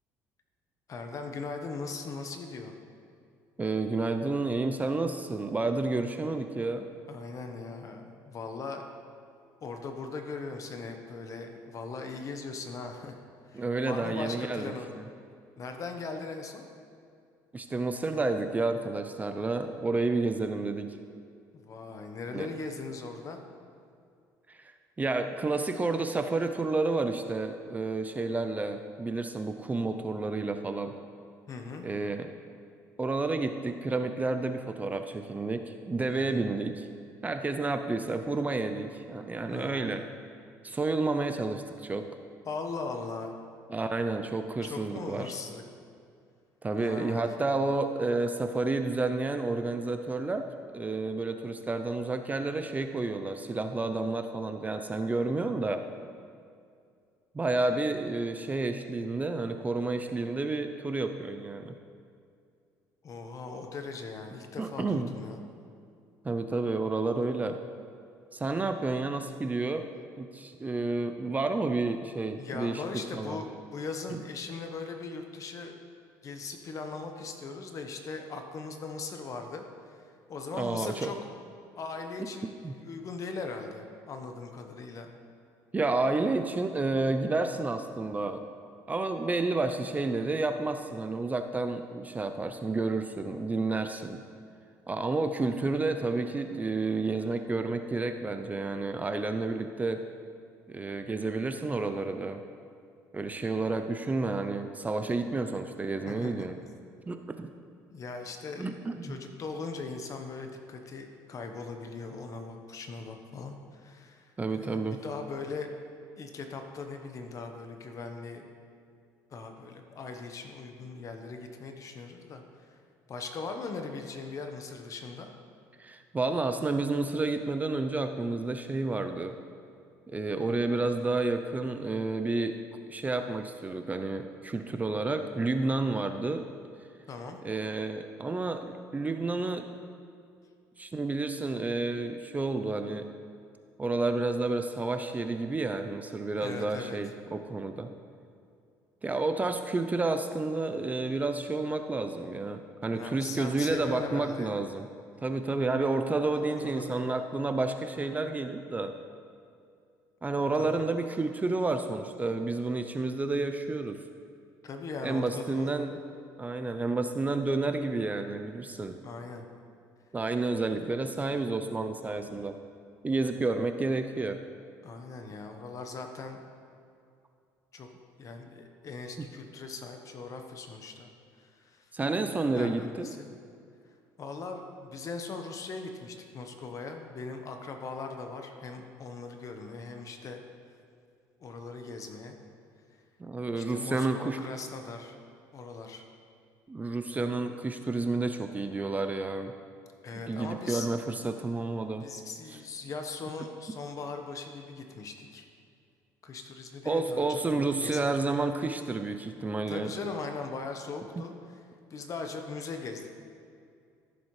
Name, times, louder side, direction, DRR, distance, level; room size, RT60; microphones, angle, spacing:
voice 1, 0.9-2.7 7.0-8.8 9.6-13.2 13.5-14.9 15.6-16.7 21.5-23.5 31.5-31.9 36.1-36.4 39.5-40.1 42.4-43.3 44.6-45.6 46.8-47.3 63.0-65.4 72.4-75.8 76.2-81.2 81.8-85.1 106.1-106.5 107.9-115.7 116.1-118.5 119.3-122.8 123.1-125.3 137.1-137.4 146.4-147.0 152.9-154.5 156.3-157.1 160.2-160.8 164.6-165.7 169.0-169.5 174.8-176.4 177.7-177.9 178.2-181.1 181.4-181.9 182.5-183.3 184.2-190.4 191.4-192.4 193.5-195.2 195.5-196.0 200.0-200.9 202.0-205.5 206.2-208.1 209.7-211.3 211.9-213.1, left 4 dB, 45° left, 5 dB, 1.1 m, -40 dB
voice 2, 3.6-6.9 13.5-15.0 17.5-21.0 22.3-22.5 24.5-24.7 25.0-30.9 31.8-32.3 33.0-36.9 37.2-40.0 40.6-42.1 43.7-45.3 46.6-50.5 50.7-55.8 57.3-61.8 64.6-65.1 66.2-67.6 68.3-69.9 70.2-72.8 73.1-73.4 80.6-81.1 82.6-82.7 85.7-88.4 88.9-94.2 94.9-100.0 100.7-102.4 103.1-106.6 107.1-107.5 108.6-109.2 114.4-115.0 125.8-129.4 130.1-132.6 132.9-136.5 137.4-139.7 140.8-143.1 143.8-147.9 149.0-154.9 155.2-158.9 160.2-164.0 165.0-166.0 166.4-169.0 170.1-172.6 173.0-174.4 179.2-179.3 181.9-183.1 193.2-194.4 196.7-199.5 200.3-202.1 202.5-202.6 206.8-209.9 211.2-211.3, right 3 dB, 20° right, 7 dB, 0.6 m, -30 dB
14.0 x 7.1 x 3.2 m, 2.4 s
supercardioid pair, 85°, 8 cm